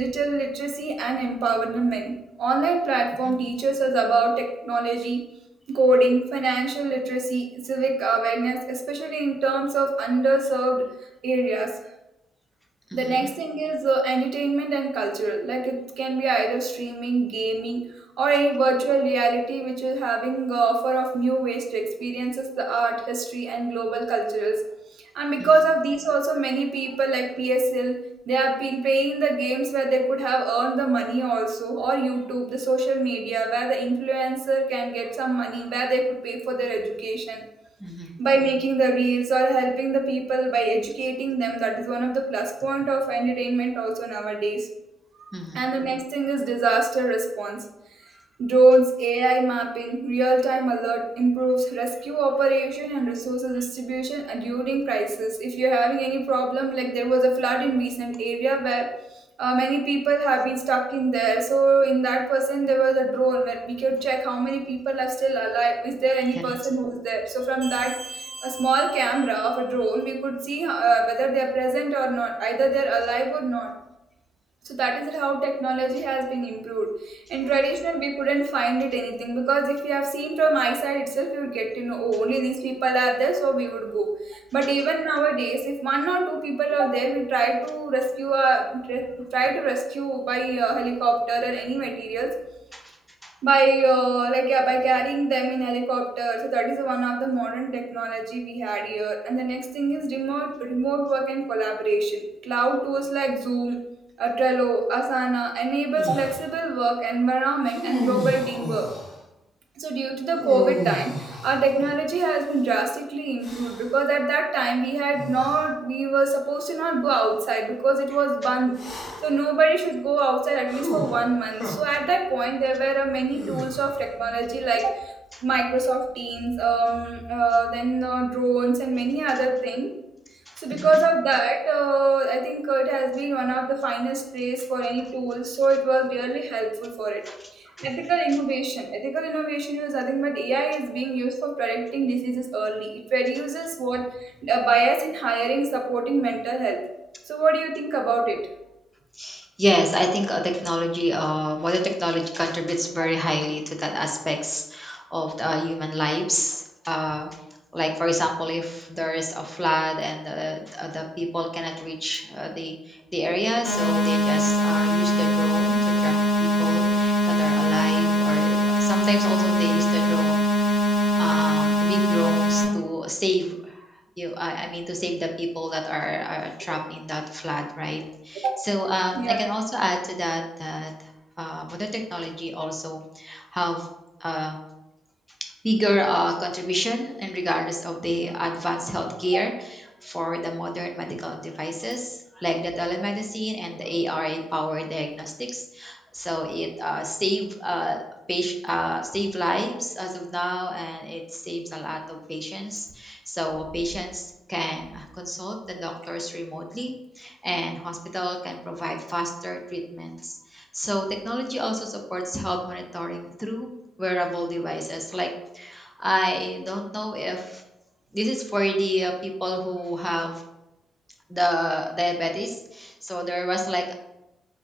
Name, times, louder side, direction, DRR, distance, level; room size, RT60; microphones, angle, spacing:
voice 1, 0.0-5.2 5.7-10.8 11.2-11.7 12.9-17.8 18.2-24.6 25.1-28.0 28.3-37.4 38.2-44.7 45.2-47.6 48.4-58.9 59.4-73.7 74.6-89.0 89.3-92.3 93.4-103.8 104.2-108.9 109.8-118.7 119.2-125.1 125.4-129.9 130.6-137.2 137.8-146.8 147.3-148.4 178.4-178.5 179.2-179.4, right 3 dB, 70° right, 4 dB, 0.5 m, -24 dB
voice 2, 12.9-13.3 25.4-25.6 37.8-38.1 45.3-45.6 48.1-48.2 66.4-66.5 84.6-84.7 92.7-93.0 93.2-93.3 125.3-125.4 130.5-131.0 137.2-137.9 149.1-157.4 157.7-166.1 166.4-170.8 171.1-181.1 181.4-183.9 184.2-184.6 185.6-198.0 198.3-215.3 215.5-217.6 218.1-220.4 221.3-223.9, equal, ahead, 2 dB, 0.5 m, -28 dB
sound 1, 67.6-70.2, right 2 dB, 50° right, 1.4 m, -40 dB
sound 2, 106.0-106.4 107.6-109.2 110.3-112.6 113.4-114.0 115.1-115.6 116.5-116.6 118.7-119.4 120.7-121.7 123.3-124.1, equal, 45° left, 0.9 m, -33 dB
sound 3, 163.6-172.6, equal, 90° left, 1.2 m, -21 dB
4.6 x 2.2 x 2.7 m, 0.91 s
cardioid pair, 115°, 0 cm